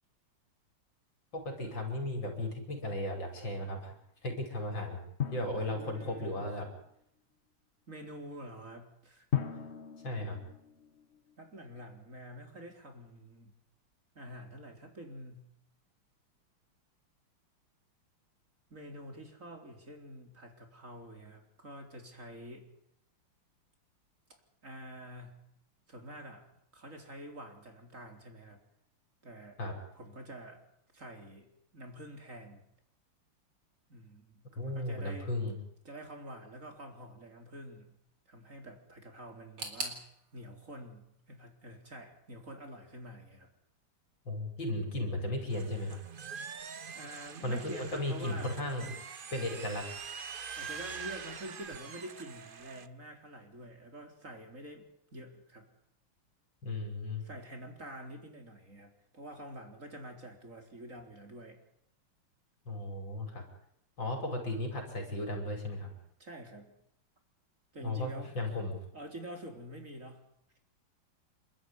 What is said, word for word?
ปกติทำนี่มีแบบมีเทคนิคอะไรอยากแชร์ไหมครับเทคนิคทำอาหารที่แบบเออเราค้นพบหรือว่าแบบเมนูเหรอครับใช่ครับนับหลังๆแม่ไม่ค่อยได้ทำอาหารเท่าไหร่ถ้าเป็นเมนูที่ชอบอย่างเช่นผัดกะเพราอย่างเงี้ยครับก็จะใช้อ่าส่วนมากอ่ะเขาจะใช้หวานจากน้ำตาลใช่ไหมครับแต่ครับผมก็จะใส่น้ำผึ้งแทนอืมก็โอ้มันก็จะได้น้ำผึ้งจะได้ความหวานแล้วก็ความหอมจากน้ำผึ้งทำให้แบบผัดกะเพรามันแบบว่าเหนียวข้นเป็นผัดเออใช่เหนียวข้นอร่อยขึ้นมาอย่างเงี้ยครับโอ้กลิ่นกลิ่นมันจะไม่เพี้ยนใช่ไหมครับอ่าเพราะน้ำผึ้งไม่เพี้ยนมันก็มีกลิ่นครับเพราะว่า ค่อนข้างเป็นเอกลักษณ์อาจจะต้องเลือกน้ำผึ้งที่แบบว่าไม่ได้กลิ่นแรงมากเท่าไหร่ด้วยแล้วก็ใส่ไม่ได้เยอะครับอืมใส่แทนน้ำตาลนิดๆหน่อยๆครับเพราะว่าความหวานมันก็จะมาจากตัวซีอิ๊วดำอยู่แล้วด้วยอ๋อครับอ๋อปกตินี่ผัดใส่ซีอิ๊วดำด้วยใช่ไหมครับใช่ครับแต่จอ๋อเพราะริงๆแล้วอย่างผม ออริจินอลสูตรมันไม่มีเนาะ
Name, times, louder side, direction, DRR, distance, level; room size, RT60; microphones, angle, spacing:
voice 1, 1.3-3.9 4.2-5.0 5.3-6.7 10.0-10.4 29.6-29.7 34.6-35.5 44.2-46.0 47.4-48.9 49.3-49.8 56.6-57.2 62.6-63.4 64.0-65.9 67.8-68.8, left 1 dB, 60° left, 3 dB, 6.3 m, -35 dB
Drum, 5.2-6.7 9.3-11.5, left 9 dB, 35° left, 1.4 m, -38 dB
voice 2, 5.7-6.5 7.9-9.3 11.4-13.5 14.1-15.5 18.7-22.7 24.6-25.4 25.9-26.5 26.7-28.6 29.2-29.6 29.9-30.6 30.9-32.6 33.9-35.3 35.8-37.9 38.3-40.0 40.3-43.5 46.9-49.0 50.6-54.8 55.1-55.7 57.2-61.6 66.2-66.7 67.7-68.3 68.9-70.3, right 1 dB, 35° right, 3 dB, 4.4 m, -47 dB
sound 1, 39.6-42.5 42.7-43.5 43.8-43.9 44.8-44.9, right 3 dB, 75° right, 4.9 m, -45 dB
sound 2, 45.5-52.9, right 6 dB, 55° right, 0.6 m, -44 dB
29.0 x 12.5 x 9.8 m, 0.77 s
omnidirectional pair, 2.3 m